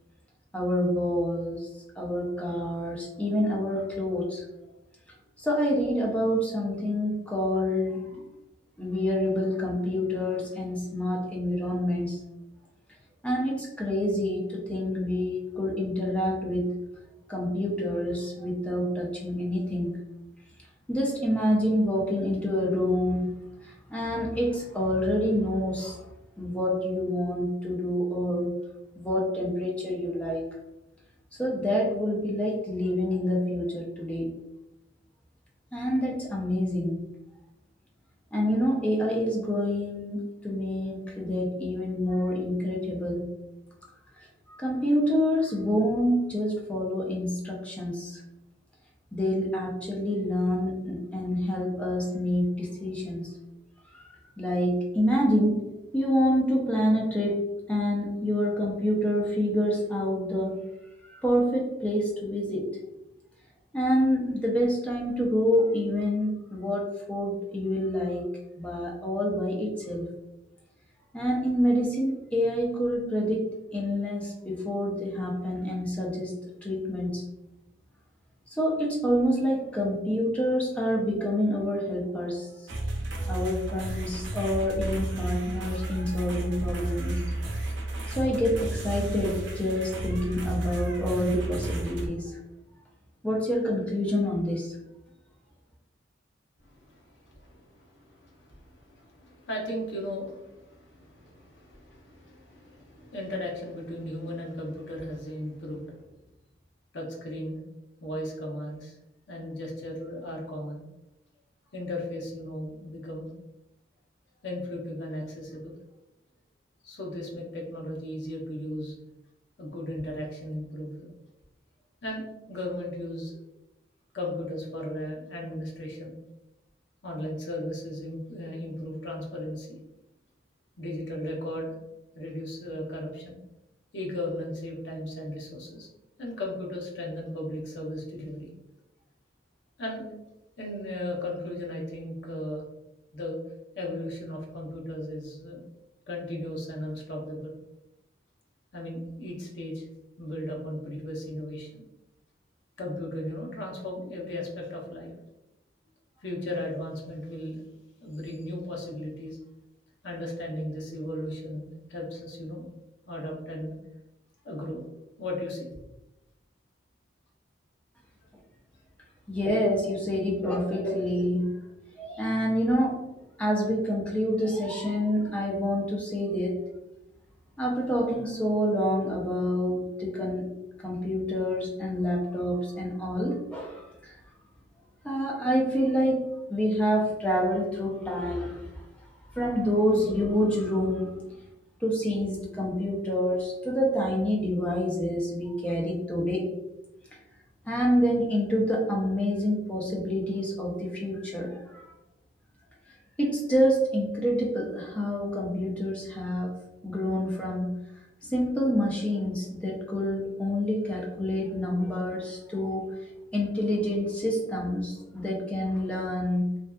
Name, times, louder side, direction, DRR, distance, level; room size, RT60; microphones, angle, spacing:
voice 1, 0.5-1.7 2.0-4.4 5.4-8.2 8.8-12.2 13.2-16.7 17.3-20.0 20.9-23.3 23.6-26.1 26.4-28.5 29.0-30.4 31.4-34.3 35.7-37.0 38.3-43.3 44.2-48.2 49.1-53.2 53.9-54.0 54.4-55.7 55.9-57.4 57.7-60.7 61.1-62.7 63.7-68.3 68.6-70.0 71.1-77.2 78.5-82.5 83.3-87.2 88.2-92.3 93.2-94.7 169.3-171.5 172.0-173.0 173.4-176.6 177.6-180.5 180.8-184.1 185.0-188.7 189.3-191.2 191.8-196.5 197.7-201.8 203.2-206.5 206.8-207.7 208.2-212.9 213.3-216.5, equal, 5° left, -3 dB, 0.5 m, -27 dB
sound 1, 82.7-92.1, right 1 dB, 80° right, 0.5 m, -32 dB
voice 2, 96.6-106.2 106.9-107.6 108.0-109.0 109.3-110.8 111.7-113.3 114.4-115.7 116.8-118.9 119.6-121.1 122.0-123.3 124.1-126.1 127.0-129.8 130.8-131.7 132.1-133.4 133.9-135.9 136.2-138.5 139.8-140.0 140.6-142.6 143.1-143.4 143.8-145.6 146.1-147.5 148.7-149.9 150.2-151.8 152.8-155.1 156.2-157.6 158.0-159.4 160.0-162.7 163.1-163.8 164.4-164.9 165.2-165.7, left 1 dB, 70° left, -1 dB, 0.7 m, -36 dB
2.5 x 2.3 x 2.2 m, 0.94 s
head